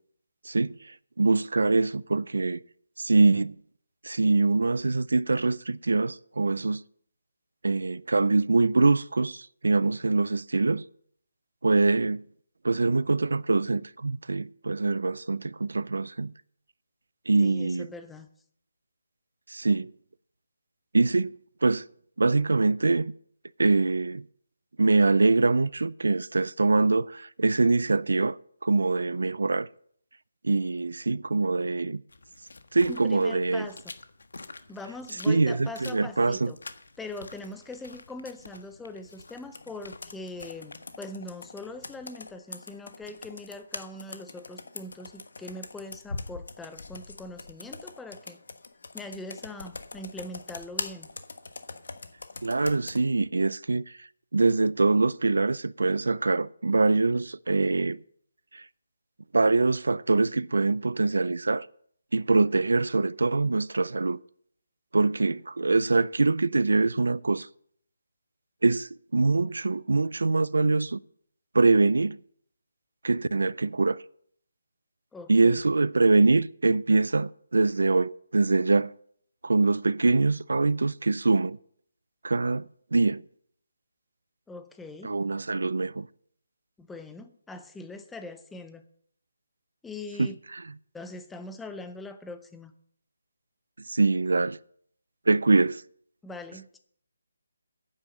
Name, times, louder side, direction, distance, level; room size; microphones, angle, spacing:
voice 1, 0.4-2.6 3.0-3.5 4.0-6.8 7.6-10.8 11.6-12.2 12.6-16.3 17.3-17.9 19.5-19.9 20.9-21.4 21.6-21.8 22.2-23.1 23.6-24.2 24.8-28.4 28.6-29.7 30.4-32.0 32.7-33.7 35.3-36.5 52.4-58.0 58.5-58.6 59.3-61.7 62.1-64.2 64.9-67.5 68.6-71.0 71.5-72.2 73.0-74.0 75.3-78.9 79.4-81.6 82.2-83.2 85.0-86.1 90.2-90.6 93.9-94.6 95.3-95.8, right 3 dB, 85° right, 0.4 m, -24 dB
voice 2, 17.4-18.3 32.9-33.8 34.7-36.6 37.0-48.4 48.9-51.1 75.1-75.6 84.5-85.2 86.8-88.8 89.8-90.4 90.9-92.7 96.2-96.8, left 2 dB, 5° left, 0.5 m, -42 dB
sound 1, 32.1-42.1, left 3 dB, 85° left, 1.2 m, -49 dB
Computer keyboard, 39.5-53.0, left 3 dB, 65° left, 1.3 m, -42 dB
9.6 x 8.9 x 6.7 m
hypercardioid pair, 175°, 0 cm